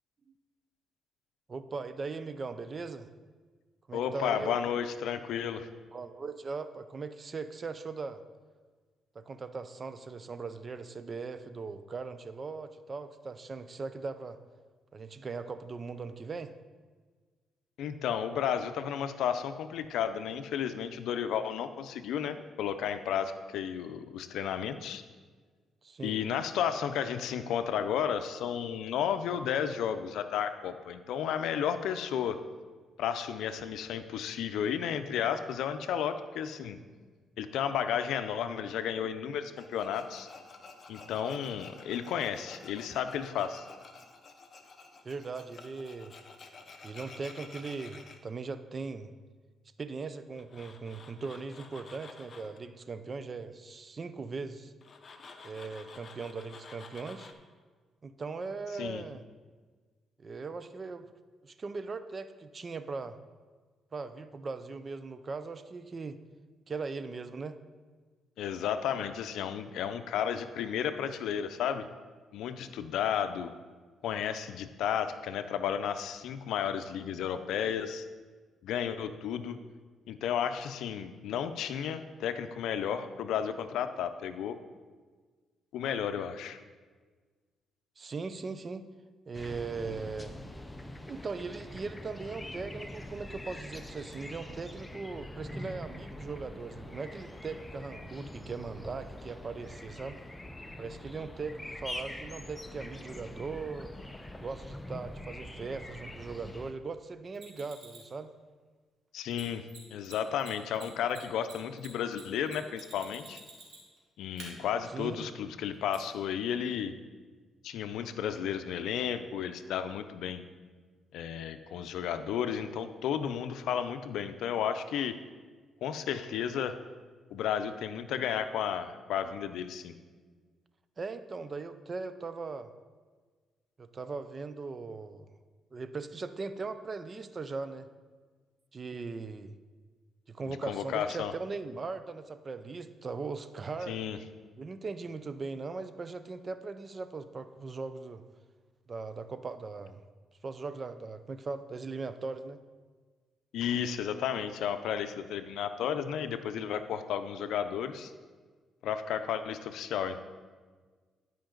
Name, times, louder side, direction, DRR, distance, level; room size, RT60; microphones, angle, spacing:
voice 1, 1.5-3.1 3.9-4.6 5.9-8.2 9.1-14.4 14.9-16.5 25.8-26.2 45.0-46.1 46.8-49.1 49.8-54.7 55.4-57.3 58.0-59.2 60.2-61.1 61.4-63.2 63.9-66.2 66.7-67.6 88.0-88.9 89.3-90.3 91.1-100.2 100.8-103.9 104.4-108.3 114.9-115.3 131.0-132.7 133.8-135.3 135.7-137.9 138.7-139.6 140.3-144.0 144.6-148.2 148.9-150.0 150.4-152.6, right 4 dB, 35° right, 11 dB, 0.5 m, -39 dB
voice 2, 3.9-5.7 17.8-25.0 26.0-32.4 33.0-36.8 37.4-40.3 40.9-43.6 58.7-59.0 68.4-71.9 72.3-73.5 74.0-78.0 78.6-79.6 80.1-84.6 85.7-86.6 109.1-109.6 109.9-113.4 114.2-116.9 117.6-120.4 121.1-125.1 125.8-126.7 127.3-129.9 140.5-141.3 143.9-144.2 153.5-158.1 158.8-160.2, left 8 dB, 80° left, 10 dB, 0.5 m, -33 dB
Tools, 39.6-48.2 50.3-52.6 54.8-57.3, left 4 dB, 45° left, 0.8 m, -51 dB
sound 1, 89.3-106.7, left 1 dB, 10° left, 0.6 m, -44 dB
Mechanisms, 107.3-108.1 109.3-109.4 109.7-109.8 110.0-110.1 110.4-114.0 114.4-114.5 115.9-116.0, right 3 dB, 55° right, 2.5 m, -49 dB
11.5 x 5.1 x 3.9 m, 1.5 s
cardioid pair, 90°, 0 cm